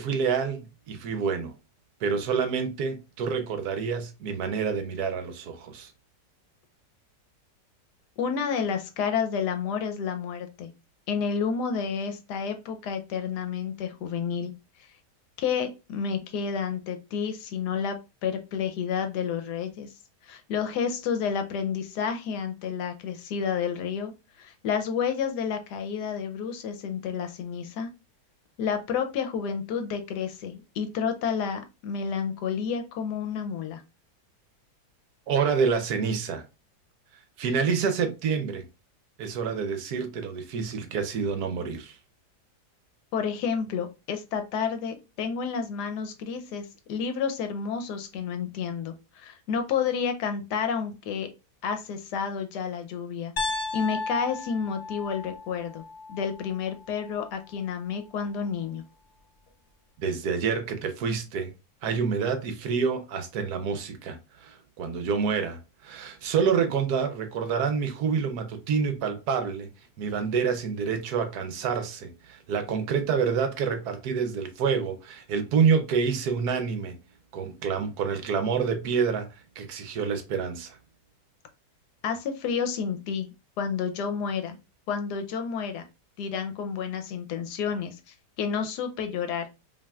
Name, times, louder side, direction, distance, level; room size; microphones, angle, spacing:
voice 1, 0.0-1.5 2.0-5.9 35.3-36.4 37.4-38.6 39.2-42.0 60.0-61.5 61.8-69.7 70.0-77.0 77.3-80.8, right 6 dB, 70° right, 1.1 m, -27 dB
voice 2, 8.2-10.7 11.1-14.5 15.4-19.9 20.2-24.1 24.4-27.9 28.6-33.8 43.1-51.3 51.6-53.3 53.7-55.8 56.1-58.8 82.0-83.3 83.6-84.6 84.9-85.8 86.2-89.5, left 6 dB, 80° left, 1.2 m, -30 dB
Piano, 53.4-57.4, left 3 dB, 60° left, 0.6 m, -35 dB
5.0 x 2.9 x 2.3 m
omnidirectional pair, 1.8 m